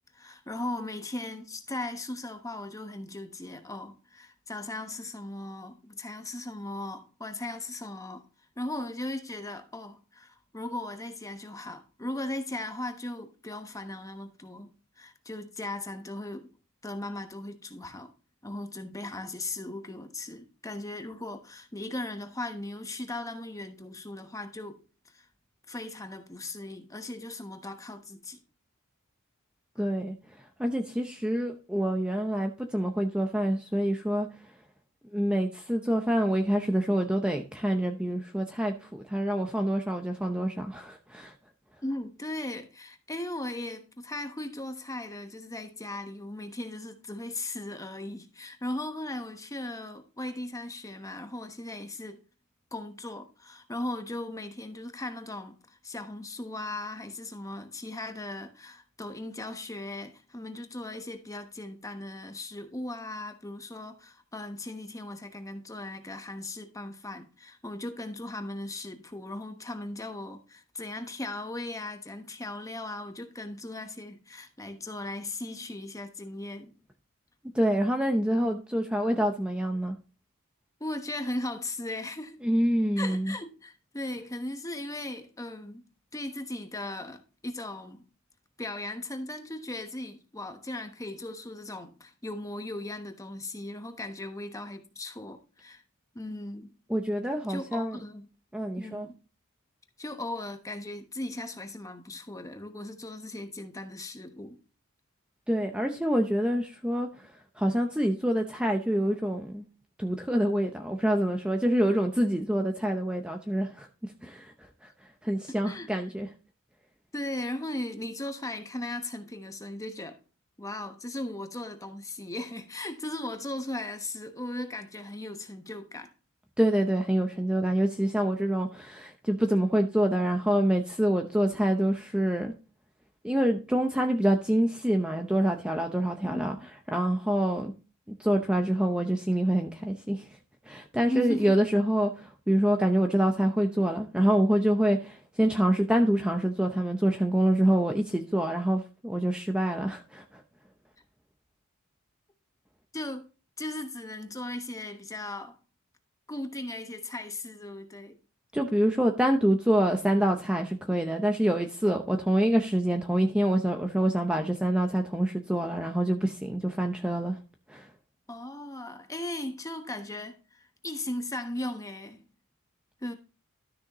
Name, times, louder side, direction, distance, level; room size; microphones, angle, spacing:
voice 1, 0.1-8.2 8.6-14.7 15.0-16.5 16.8-18.1 18.4-25.3 25.7-28.4 41.8-52.2 52.7-76.7 80.8-82.4 83.0-85.8 86.1-88.0 88.6-95.8 96.1-96.7 97.5-98.3 98.8-99.1 100.0-104.6 115.7-115.9 117.1-120.2 120.6-126.1 136.2-136.6 141.1-141.5 152.9-153.3 153.6-155.6 156.3-158.2 168.3-172.2 173.0-173.1, left 1 dB, 15° left, 1.1 m, -37 dB
voice 2, 29.8-34.5 35.1-41.3 77.5-80.0 82.4-83.3 96.9-98.0 98.5-99.1 105.5-109.6 110.0-116.3 126.6-132.5 133.2-137.7 138.1-140.4 140.7-150.4 158.5-167.4 167.7-167.9, right 1 dB, 5° right, 0.7 m, -26 dB
13.0 x 6.3 x 3.0 m
head